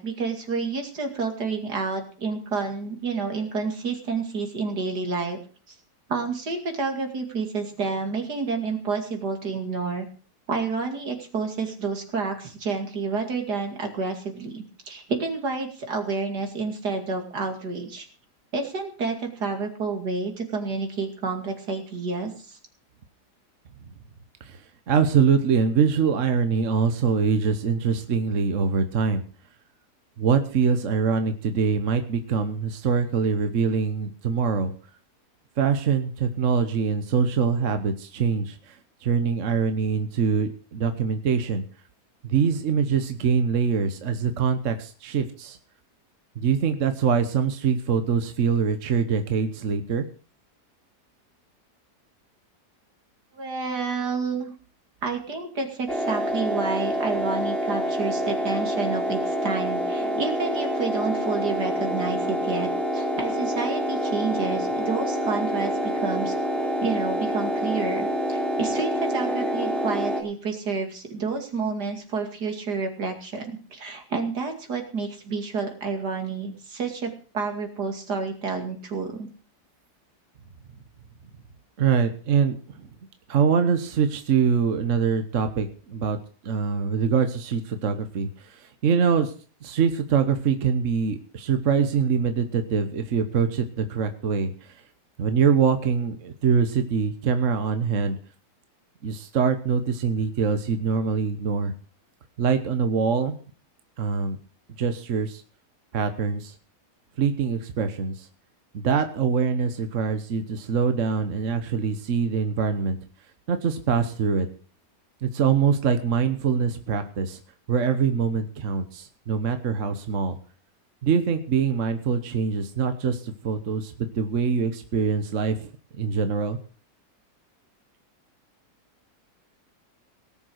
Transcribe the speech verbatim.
because we're used to filtering out incon, you know, inconsistencies in daily life. Um, street photography freezes them, making them impossible to ignore. Irony exposes those cracks gently rather than aggressively. It invites awareness instead of outrage. Isn't that a powerful way to communicate complex ideas? Absolutely, and visual irony also ages interestingly over time. What feels ironic today might become historically revealing tomorrow. Fashion, technology, and social habits change, turning irony into documentation. These images gain layers as the context shifts. Do you think that's why some street photos feel richer decades later? Well, I think that's exactly why irony captures the tension of its time, even if we don't fully recognize it yet. As society changes, those contrasts becomes, you know, become clearer. Street photography quietly preserves those moments for future reflection. And that's what makes visual irony such a powerful storytelling tool. Right, and I want to switch to another topic about uh, with regards to street photography. You know, s- street photography can be surprisingly meditative if you approach it the correct way. When you're walking through a city, camera on hand, you start noticing details you'd normally ignore. Light on a wall, um, gestures, patterns, fleeting expressions. That awareness requires you to slow down and actually see the environment, not just pass through it. It's almost like mindfulness practice, where every moment counts, no matter how small. Do you think being mindful changes not just the photos, but the way you experience life in general?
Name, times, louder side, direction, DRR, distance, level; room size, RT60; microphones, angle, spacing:
voice 1, 0.0-5.4 5.7-5.8 6.1-10.1 10.5-18.1 18.5-22.6 53.3-54.5 55.0-66.4 66.8-79.3, right 4 dB, 75° right, 4 dB, 2.9 m, -29 dB
voice 2, 24.9-29.2 30.2-34.7 35.6-41.6 42.2-45.6 46.4-50.0 81.8-82.9 83.3-89.3 89.6-94.8 95.2-98.1 99.0-101.7 102.4-103.4 104.0-104.4 104.8-105.4 105.9-106.5 107.2-108.3 108.7-113.0 113.5-114.5 115.2-117.4 117.7-120.4 121.0-125.7 126.0-126.6, right 6 dB, 50° right, 8 dB, 1.3 m, -24 dB
sound 1, 55.9-70.2, equal, ahead, 2.7 m, -27 dB
18.0 x 7.2 x 6.4 m, 0.40 s
omnidirectional pair, 1.7 m